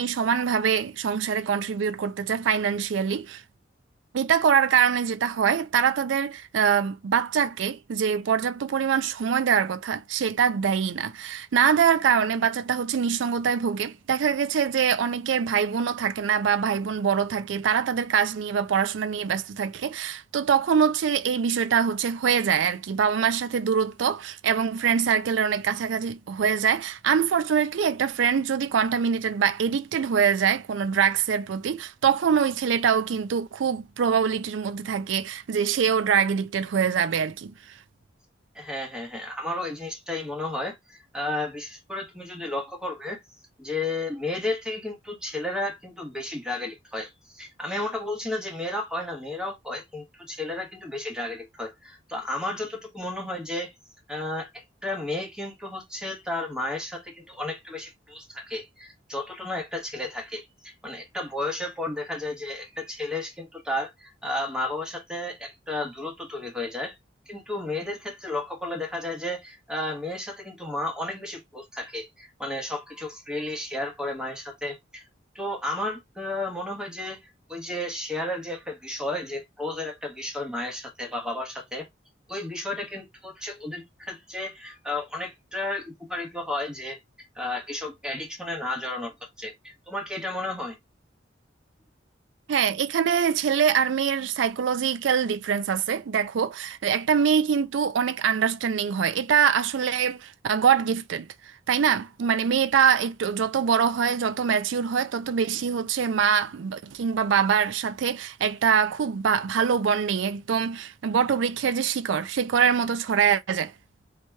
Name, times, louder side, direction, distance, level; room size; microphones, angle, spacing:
voice 1, 0.0-3.4 4.1-37.5 92.5-101.3 101.7-113.7, right 7 dB, 80° right, 0.4 m, -24 dB
voice 2, 38.5-43.2 43.6-53.7 54.1-67.0 67.3-75.0 75.3-77.2 77.5-81.9 82.3-87.0 87.3-90.8, left 2 dB, 5° right, 1.0 m, -33 dB
4.6 x 2.9 x 2.2 m
head